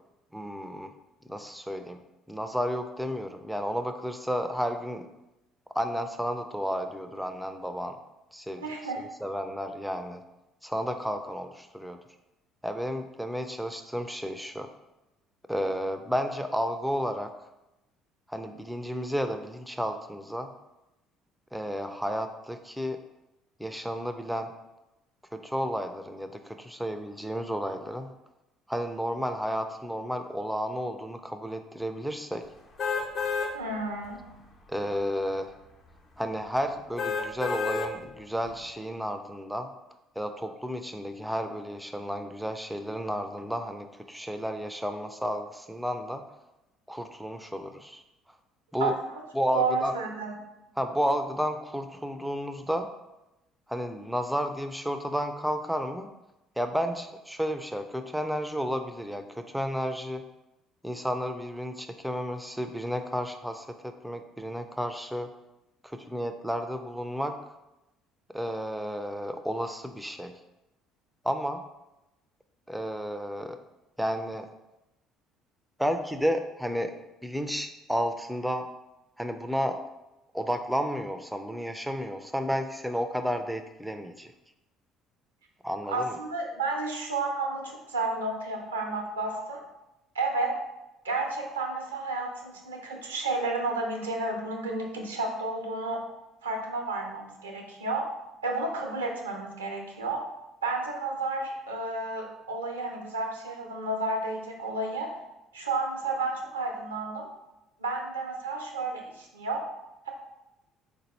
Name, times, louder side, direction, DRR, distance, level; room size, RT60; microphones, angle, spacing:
voice 1, 0.3-0.9 1.3-2.0 2.3-5.1 5.7-8.0 8.3-8.6 9.2-10.2 10.6-12.0 12.6-14.7 15.5-17.3 18.3-20.5 21.5-23.0 23.6-24.5 25.3-28.1 28.7-32.4 34.7-35.5 36.2-39.7 40.2-46.2 46.9-48.0 48.7-49.0 49.3-49.9 50.8-52.9 53.7-56.1 56.6-60.2 60.8-65.3 65.8-67.3 68.3-70.3 71.2-71.6 72.7-73.6 74.0-74.5 75.8-76.9 77.2-78.7 79.2-79.8 80.3-84.3 85.6-86.2, equal, 5° right, 7 dB, 0.4 m, -32 dB
voice 2, 8.6-9.0 33.5-34.2 48.8-48.9 49.5-50.3 85.9-89.6 90.1-90.5 91.0-96.0 96.4-98.1 98.4-100.2 100.6-105.1 105.5-107.3 107.8-109.6, right 3 dB, 90° right, 1 dB, 0.6 m, -31 dB
sound 1, 32.8-33.5 34.0-34.2 37.0-37.9 38.5-38.6, left 4 dB, 45° left, 0.6 m, -29 dB
3.9 x 2.6 x 4.1 m, 0.95 s
hypercardioid pair, 55°, 0 cm